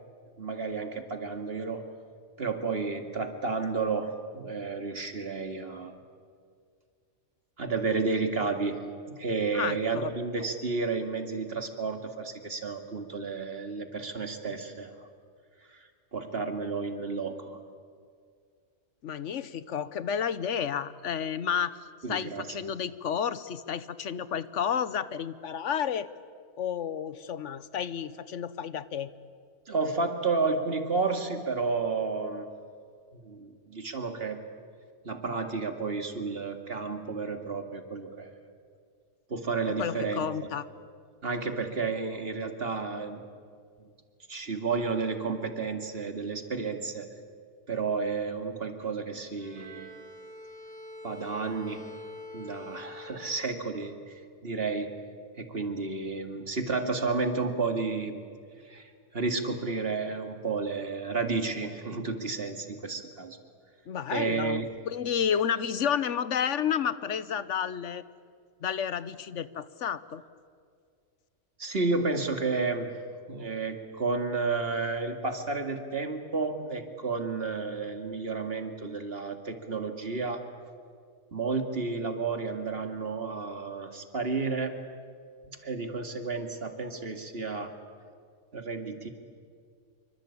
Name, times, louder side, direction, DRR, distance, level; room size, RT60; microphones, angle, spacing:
voice 1, 0.4-1.9 2.4-5.9 7.6-8.8 9.1-14.9 15.7-17.6 22.0-22.6 29.7-32.5 33.1-34.4 35.0-38.3 39.3-40.3 41.2-43.2 44.3-47.1 47.7-50.0 51.0-51.9 52.3-54.9 55.4-58.2 58.6-63.4 64.1-64.7 71.6-73.0 73.3-80.4 81.3-84.8 85.6-87.7 88.5-89.1, right 4 dB, 55° right, 6 dB, 2.4 m, -31 dB
voice 2, 9.5-10.1 19.0-21.8 22.1-26.1 26.6-29.1 39.8-40.7 63.9-68.0 68.6-70.2, left 8 dB, 80° left, 15 dB, 1.2 m, -31 dB
Bowed string instrument, 49.4-53.8, left 2 dB, 5° left, 6.8 m, -45 dB
27.0 x 24.5 x 8.6 m, 2.1 s
omnidirectional pair, 1.2 m